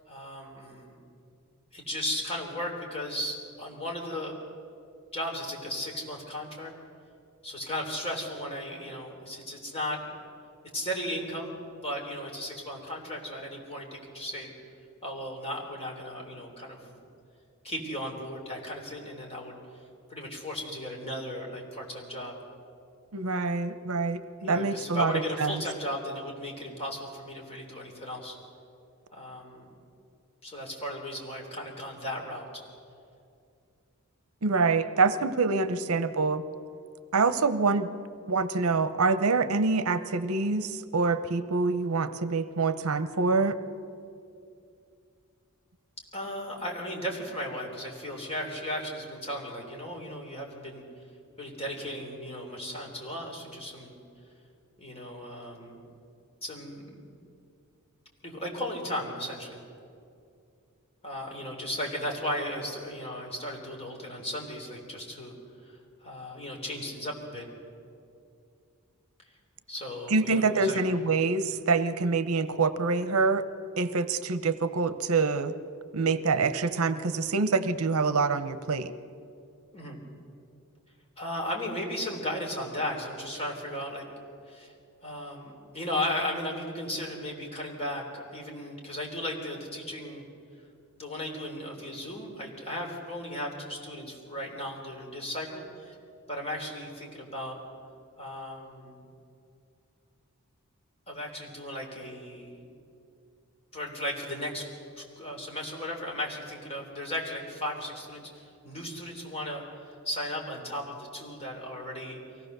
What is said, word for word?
Um, it just kind of worked because on one of the jobs, it's like a six-month contract, so it's kind of stressful when I, you know, it's, it's, it's not, it's steady income, but, you know, it's a six-month contract, so at any point they can just say, oh, well, not, we're not gonna, you know, kind of keep you on board, that kind of thing, and then that would pretty much force me to get another, like, part-time job. Right, right. That Yeah, makes because a if I were lot to of get a sense. full-time job, then it would make it impossible for me to really do anything else. Um, so that's part of the reason why I've kind of gone that route. Right, that's completely understandable. I also want want to know, are there any activities or people you want to make more time for? Uh, I, I mean, definitely for my wife, because I feel she actually, she actually has been telling me, like, you know, you know, you haven't been really dedicating, you know, much time to us, which is some, you know, um, some like quality time, essentially. Uh, you know, just like, and that's why I, st- you know, I started doing the whole thing on Sundays, like just to, uh, you know, change things up a bit. Do you So, you think know, that because there's I, any ways that you can maybe incorporate her if it's too difficult to make that extra time? Because it seems like you do have a lot on your plate. mhm. uh, I mean, maybe some guidance on that. 'Cause I'm just trying to figure out, like, um, you know, I, I mean, I've even considered maybe cutting back, even because I do like the, the teaching. The one I do in uh, via Zoom, I, d- I have only have two students right now during this cycle, but I'm actually thinking about um, of actually doing like a for, for like for the next uh, semester or whatever. I'm actually thinking of there's actually like five or six students, new students who want to sign up on top of the two that are already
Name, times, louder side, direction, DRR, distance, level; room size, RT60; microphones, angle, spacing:
voice 1, 0.1-1.0 1.7-4.4 5.1-6.7 7.4-10.0 10.7-11.5 11.8-14.5 15.0-17.0 17.6-19.5 20.1-22.4 24.4-28.4 29.1-29.6 30.4-32.6 35.8-36.0 46.1-50.8 51.4-54.0 54.8-55.8 56.4-56.9 58.2-59.6 61.0-65.4 65.6-67.5 69.7-70.9 71.5-71.7 79.7-80.0 81.2-84.0 84.5-84.7 85.0-90.3 91.0-96.0 96.3-97.6 98.2-99.1 101.1-102.6 103.7-104.7 105.0-112.2, left 1 dB, 25° left, 0 dB, 3.5 m, -36 dB
voice 2, 23.1-25.1 25.4-25.6 34.4-36.4 37.1-37.9 38.3-43.6 70.1-73.4 73.8-75.5 75.9-78.9, right 4 dB, 70° right, 12 dB, 0.8 m, -26 dB
23.5 x 17.5 x 6.7 m, 2.5 s
head